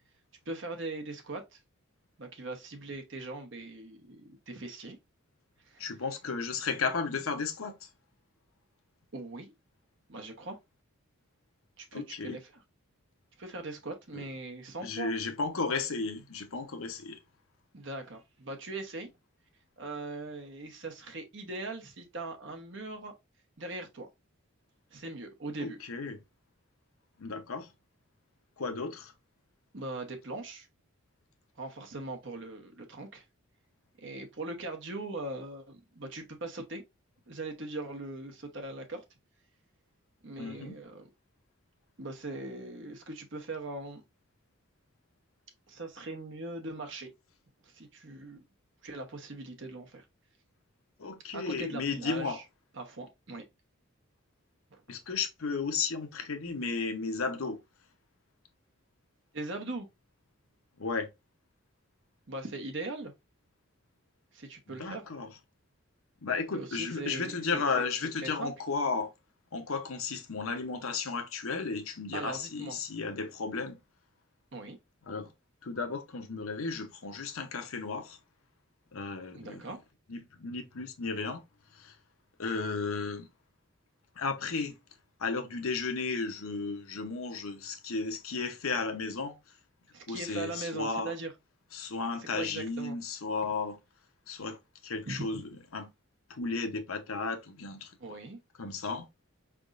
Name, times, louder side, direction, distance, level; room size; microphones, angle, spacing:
voice 1, 0.5-1.6 2.2-5.0 5.7-5.9 9.1-9.5 10.1-10.6 11.8-12.6 13.4-15.1 17.7-19.1 19.8-23.1 23.6-24.1 24.9-25.8 29.7-30.7 31.6-33.2 34.0-36.8 37.3-39.0 40.2-41.1 42.0-44.0 45.7-47.1 47.6-48.4 48.8-50.0 51.3-52.4 52.7-53.4 54.7-54.8 59.3-59.9 62.3-63.1 64.3-65.0 66.5-67.6 68.2-68.5 72.1-72.8 74.5-74.8 79.3-79.8 89.9-91.3 92.3-93.0 95.1-95.4 98.0-98.4, right 2 dB, 55° right, 1.0 m, -40 dB
voice 2, 5.8-7.9 11.9-12.4 14.1-14.2 14.8-17.2 25.6-26.2 27.2-27.7 28.6-29.1 40.4-40.7 51.0-52.4 54.9-57.6 60.8-61.1 64.8-65.3 66.2-69.1 69.5-73.8 75.1-75.3 75.6-78.2 78.9-79.6 80.1-81.4 81.7-81.9 82.4-83.3 84.2-84.8 85.2-89.4 90.1-91.1 91.7-93.8 94.3-95.9 96.3-97.9 98.6-99.1, left 4 dB, 75° left, 0.8 m, -34 dB
5.1 x 3.5 x 2.5 m
head